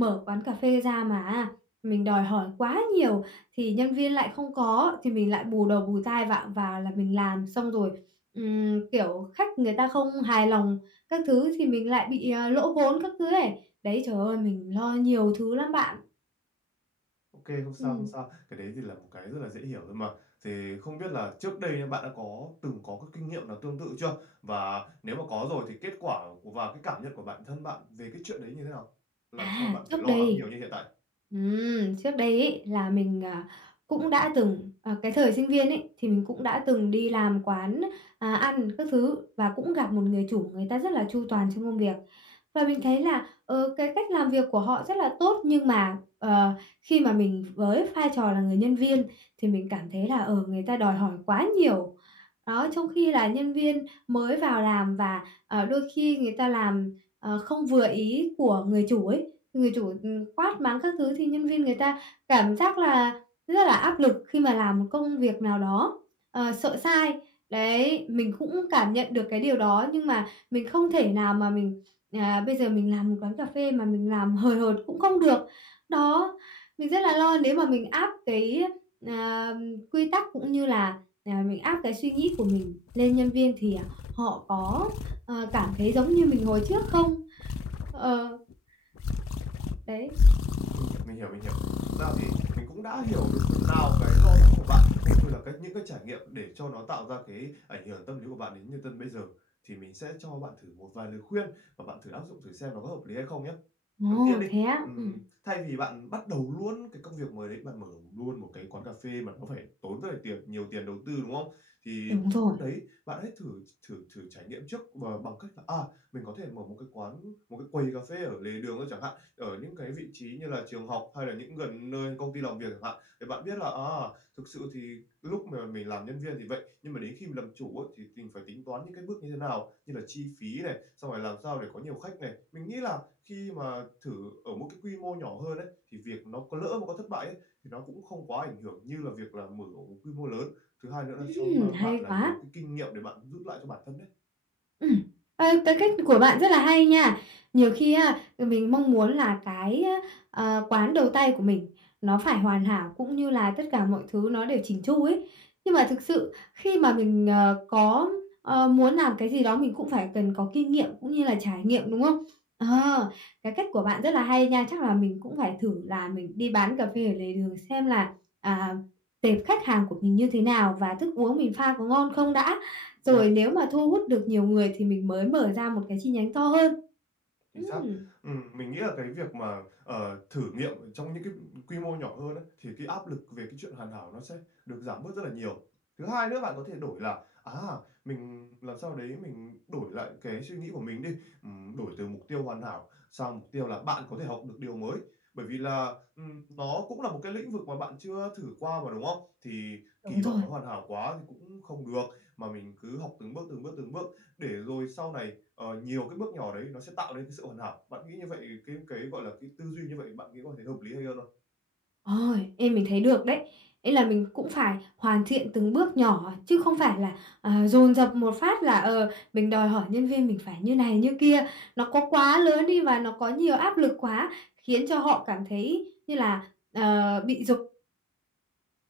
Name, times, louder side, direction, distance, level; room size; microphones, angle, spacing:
voice 1, 0.0-1.5 1.8-7.9 8.3-10.8 11.1-13.5 13.8-16.0 17.8-18.1 29.4-29.8 30.0-30.4 31.3-42.0 42.2-49.1 49.4-51.9 52.5-53.8 54.1-56.9 57.2-59.2 59.5-63.2 63.5-65.9 66.3-67.2 67.5-71.7 72.1-78.7 79.0-81.0 81.3-83.8 84.2-84.9 85.3-87.5 87.9-88.4 89.9-90.1 104.0-105.2 112.1-112.6 141.2-142.3 144.8-145.0 145.4-151.7 152.0-158.2 158.4-162.2 162.6-168.1 168.4-168.8 169.2-176.7 177.6-178.0 200.0-200.4 212.1-213.4 213.8-225.8 226.1-226.5 226.7-227.5, equal, 20° right, 0.9 m, -25 dB
voice 2, 17.4-28.9 29.3-30.9 90.7-99.3 99.6-103.6 104.1-104.5 104.8-112.2 112.6-112.8 113.1-115.9 116.1-135.7 135.9-137.3 137.7-140.5 140.8-144.1 173.0-173.3 177.5-185.6 186.0-195.0 195.3-199.8 200.1-205.3 205.6-211.2, left 1 dB, 10° left, 1.1 m, -38 dB
sound 1, 81.7-81.8 82.2-83.3 83.7-84.1 84.6-85.2 85.5-87.1 87.4-87.9 89.0-89.8 90.1-91.1 91.4-92.6 93.0-95.4, left 4 dB, 65° left, 0.3 m, -24 dB
7.1 x 2.4 x 2.6 m
head